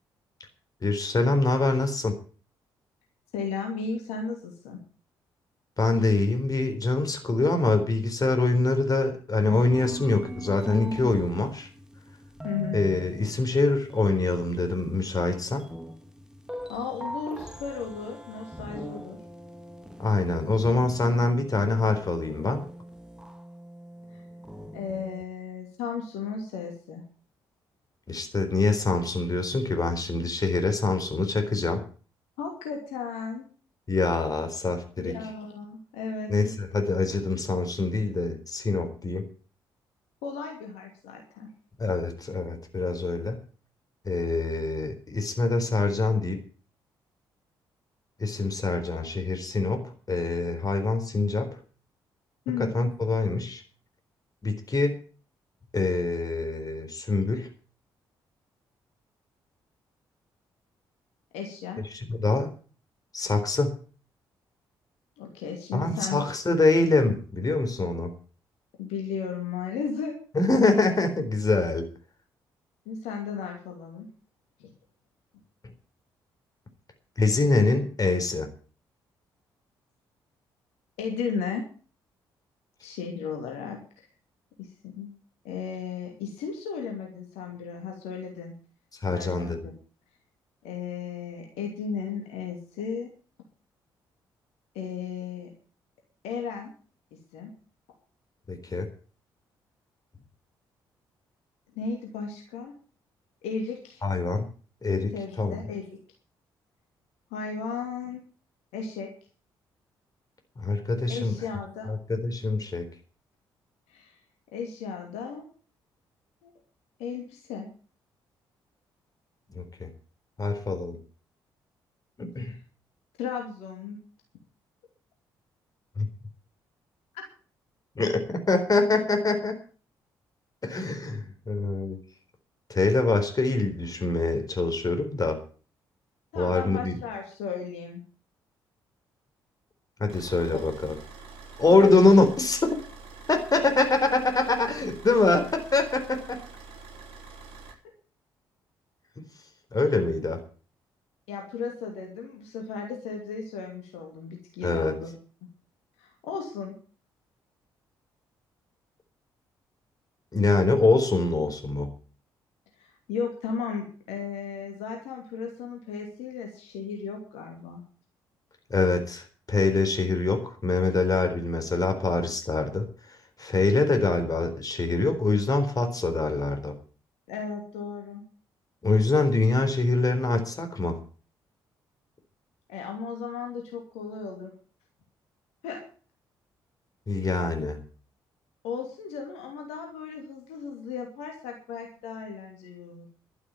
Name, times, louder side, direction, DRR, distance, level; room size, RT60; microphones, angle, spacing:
voice 1, 0.8-2.2 5.8-11.7 12.7-15.7 20.0-22.6 28.1-31.8 33.9-35.1 36.3-39.3 41.8-43.4 44.0-46.4 48.2-51.6 52.6-53.6 54.4-55.0 55.7-57.5 61.9-62.5 63.1-63.8 65.7-68.1 70.3-71.9 77.2-78.5 89.0-89.7 98.5-98.9 104.0-104.5 104.8-105.6 110.6-111.4 111.9-112.9 119.5-119.9 120.4-121.0 122.2-122.6 126.0-126.1 128.0-129.6 130.6-132.0 132.7-135.4 136.3-137.0 140.0-140.9 141.6-142.8 143.3-146.4 149.7-150.4 154.6-154.9 160.3-161.9 168.7-176.7 178.8-181.0 187.1-187.8, left 3 dB, 30° left, 6 dB, 4.1 m, -25 dB
voice 2, 3.3-4.8 12.4-12.8 16.7-19.2 24.7-27.0 32.4-33.4 35.0-36.3 40.2-41.5 52.5-52.7 61.3-61.8 65.2-66.2 68.8-70.2 72.9-74.1 74.6-74.7 81.0-81.6 82.8-83.8 84.6-85.1 85.4-88.5 89.1-89.5 90.6-93.1 94.7-95.5 96.2-96.7 97.3-97.5 101.8-102.7 103.4-104.0 105.1-105.9 107.3-108.2 108.7-109.1 111.1-111.9 113.9-114.1 114.5-115.4 116.4-116.5 117.0-117.7 123.2-124.0 136.3-138.0 140.5-140.6 141.7-141.9 151.3-155.1 156.0-156.7 162.8-167.8 177.3-178.2 182.7-184.5 185.6-185.8 187.1-187.3 188.6-193.1, left 6 dB, 65° left, 2 dB, 2.7 m, -35 dB
sound 1, 9.5-25.2, equal, 5° right, 1.9 m, -41 dB
sound 2, 140.1-147.7, right 4 dB, 55° right, 4.7 m, -46 dB
12.0 x 8.4 x 9.3 m, 0.40 s
figure-of-eight pair, 40°, 12 cm